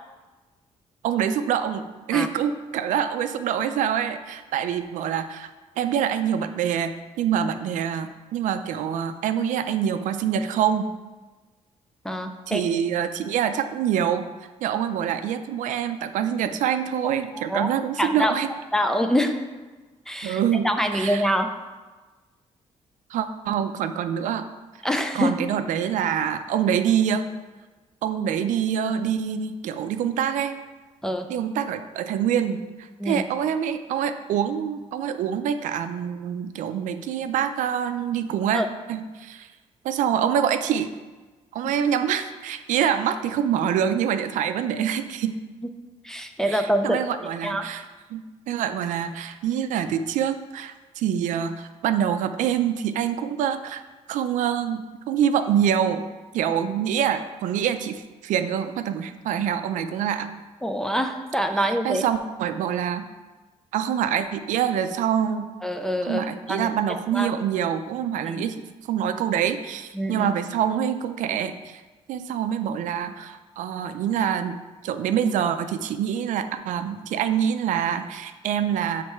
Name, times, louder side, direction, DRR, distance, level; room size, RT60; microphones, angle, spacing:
voice 1, 1.0-5.5 5.8-6.9 7.2-10.9 12.5-14.3 14.6-18.5 20.2-21.3 23.1-24.5 25.1-27.3 28.0-30.6 31.3-38.6 38.9-39.5 39.8-40.9 41.5-45.4 46.5-53.8 54.1-56.0 56.3-60.3 61.5-63.1 63.7-65.5 66.0-68.6 68.9-71.8 72.1-74.6 74.8-79.0, right 9 dB, 85° right, 9 dB, 0.4 m, -25 dB
voice 2, 12.0-12.6 17.3-17.7 18.0-18.3 18.7-19.4 20.1-21.5 24.8-25.3 31.0-31.3 33.0-33.2 38.5-38.7 46.0-47.0 47.4-47.7 60.6-62.0 65.6-66.7 67.1-67.3 68.3-68.5 70.0-70.3, equal, 5° left, 6 dB, 0.4 m, -25 dB
7.2 x 3.3 x 4.4 m, 1.3 s
cardioid pair, 145°, 13 cm